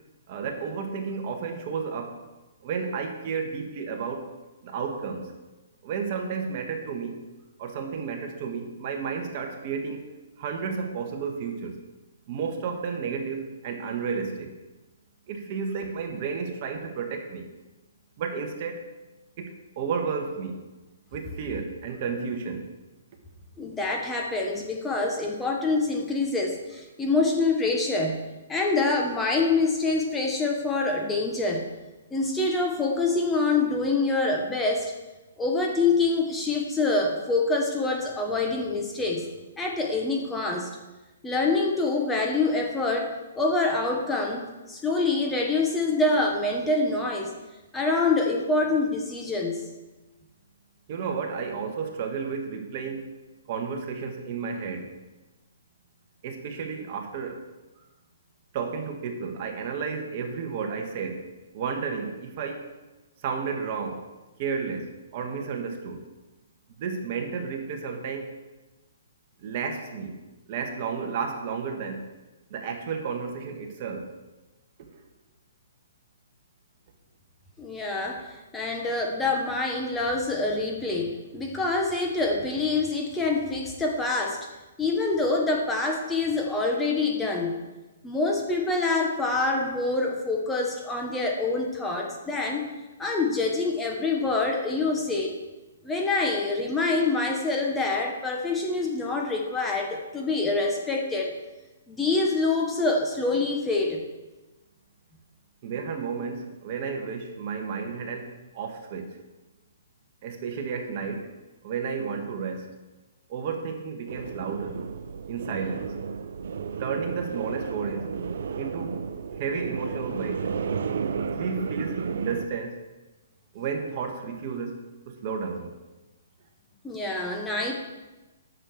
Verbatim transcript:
Uh, that overthinking often shows up when I care deeply about the outcomes. When sometimes matter to me or something matters to me, my mind starts creating hundreds of possible futures, most of them negative and unrealistic. It feels like my brain is trying to protect me, but instead it overwhelms me with fear and confusion. That happens because importance increases emotional pressure and the mind mistakes pressure for danger. Instead of focusing on doing your best, overthinking shifts uh, focus towards avoiding mistakes at any cost. Learning to value effort over outcome slowly reduces the mental noise around important decisions. You know what? I also struggle with replaying conversations in my head, especially after talking to people. I analyze every word I said, wondering if I sounded wrong, careless, or misunderstood. This mental replay sometimes lasts me, lasts longer, lasts longer than the actual conversation itself. Yeah, and uh, the mind loves uh, replay because it uh, believes it can fix the past, even though the past is already done. Most people are far more focused on their own thoughts than on judging every word you say. When I remind myself that perfection is not required to be respected, these loops uh, slowly fade. There are moments when I wish my mind had an off switch, especially at night when I want to rest. Overthinking becomes louder in silence, turning the smallest worries into heavy emotional weight. Sleep feels distant when thoughts refuses to slow down. Yeah, night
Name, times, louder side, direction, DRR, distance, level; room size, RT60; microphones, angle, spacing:
voice 1, 0.3-2.2 2.6-4.3 4.6-5.3 5.8-7.2 7.6-10.1 10.4-11.8 12.3-14.5 15.3-17.5 18.2-18.9 19.4-20.6 21.1-22.7 50.9-53.1 53.5-54.9 56.2-57.4 58.5-61.2 61.5-62.7 63.2-64.0 64.4-66.0 66.8-68.3 69.4-70.2 70.5-72.1 72.5-74.1 74.8-75.0 105.6-109.2 110.2-111.3 111.6-112.7 113.3-114.8 115.3-116.0 116.8-118.1 118.6-119.0 119.3-120.5 121.4-122.8 123.5-125.7, right 5 dB, 40° right, 3 dB, 1.5 m, -32 dB
voice 2, 23.6-28.2 28.5-31.7 32.1-34.9 35.4-39.2 39.6-40.7 41.2-47.3 47.7-49.6 77.6-84.5 84.8-87.6 88.0-92.7 93.0-95.4 95.8-101.3 101.9-104.0 126.8-127.7, left 3 dB, 10° left, 1 dB, 1.1 m, -26 dB
sound 1, 114.1-122.5, right 6 dB, 65° right, 0.7 m, -32 dB
8.7 x 6.7 x 6.3 m, 1.1 s
hypercardioid pair, 150°, 0 cm